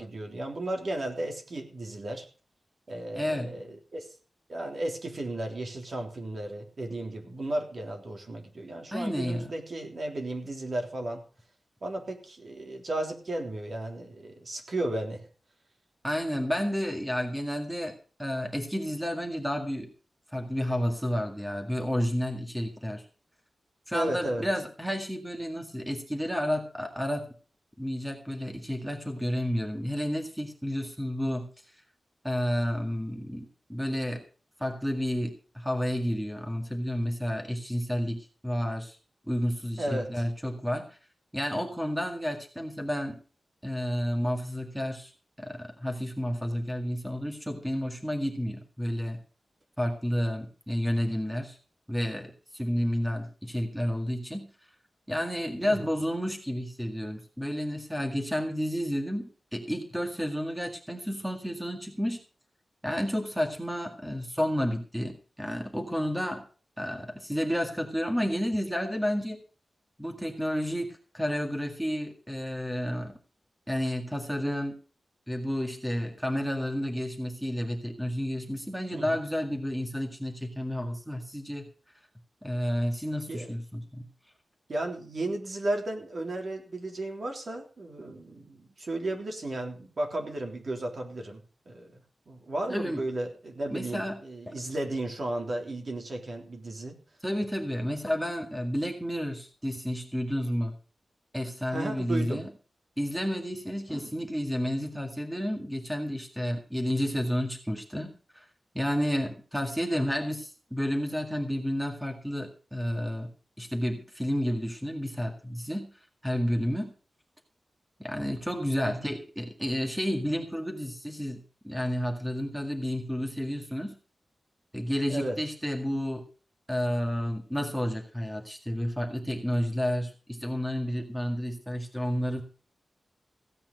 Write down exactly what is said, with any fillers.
ediyordu. Yani bunlar genelde eski diziler. Evet. Ee, es- yani eski filmler, Yeşilçam filmleri dediğim gibi bunlar genelde hoşuma gidiyor. Yani şu an Aynen ya. günümüzdeki ne bileyim diziler falan bana pek e, cazip gelmiyor yani e, sıkıyor beni. Aynen ben de ya genelde e, eski diziler bence daha bir farklı bir havası vardı ya. Böyle orijinal içerikler. Şu Evet, anda biraz evet. her şey böyle nasıl eskileri arat, aratmayacak böyle içerikler çok göremiyorum. Hele Netflix biliyorsunuz bu em, böyle farklı bir havaya giriyor. Anlatabiliyor muyum? Mesela eşcinsellik var, uygunsuz Evet. içerikler çok var. Yani o konudan gerçekten mesela ben e, muhafazakar, e, hafif muhafazakar bir insan olduğum için çok benim hoşuma gitmiyor. Böyle farklı e, yönelimler ve subliminal içerikler olduğu için. Yani Hı biraz hı. bozulmuş gibi hissediyorum. Böyle mesela geçen bir dizi izledim. E, ilk dört sezonu gerçekten güzel, son sezonu çıkmış. Yani çok saçma e, sonla bitti. Yani o konuda e, size biraz katılıyorum ama yeni dizilerde bence bu teknolojik koreografi e, yani tasarım ve bu işte kameraların da gelişmesiyle ve teknolojinin gelişmesi Hı bence daha hı. güzel bir böyle insan içine çeken bir havası var. Sizce e, siz nasıl Ya- düşünüyorsunuz? Yani yeni dizilerden önerebileceğin varsa e, söyleyebilirsin yani bakabilirim, bir göz atabilirim. E, Var mı Tabii böyle ne bileyim mesela e, izlediğin şu anda ilgini çeken bir dizi? tabii tabii mesela ben e, Black Mirror dizisini hiç duydunuz mu? Hı Efsane bir hı, dizi. duydum. İzlemediyseniz Hı kesinlikle izlemenizi tavsiye ederim. Geçen de işte yedinci sezonu çıkmıştı. Yani tavsiye ederim. Her bir bölümü zaten birbirinden farklı e, işte bir film gibi düşünün. Bir saatlik dizi her bir bölümü. Yani çok güzel. Tek, e, e, şey bilim kurgu dizisi siz yani hatırladığım kadarıyla bilim kurgu seviyorsunuz. E, Gelecekte Evet. işte bu e, nasıl olacak hayat işte ve farklı teknolojiler işte bunların bir barındırır ister işte onları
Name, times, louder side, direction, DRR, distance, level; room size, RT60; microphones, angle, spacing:
voice 1, 0.0-2.3 2.9-4.1 4.5-11.2 11.8-15.3 23.9-24.5 39.8-40.2 55.6-55.9 78.9-79.2 83.3-83.5 84.7-92.0 92.3-97.0 101.7-102.4 118.8-119.1 125.1-125.4, right 1 dB, 55° right, 2 dB, 3.5 m, -34 dB
voice 2, 3.2-3.6 8.9-9.5 16.0-19.9 20.3-23.1 23.9-27.3 27.8-31.8 32.2-34.2 34.6-39.0 39.3-41.0 41.3-43.2 43.6-45.1 45.4-49.2 49.8-51.6 51.9-54.5 55.1-62.2 62.8-66.5 66.8-69.4 70.0-73.2 73.7-74.8 75.3-81.7 82.4-84.1 92.7-93.0 93.7-94.2 94.5-94.6 97.2-100.8 101.3-102.5 103.0-108.5 108.7-113.3 113.6-115.9 116.2-116.9 118.0-124.0 124.7-126.3 126.7-132.4, equal, 5° right, 3 dB, 2.0 m, -31 dB
16.0 x 9.0 x 5.2 m, 0.38 s
wide cardioid pair, 130°, 0 cm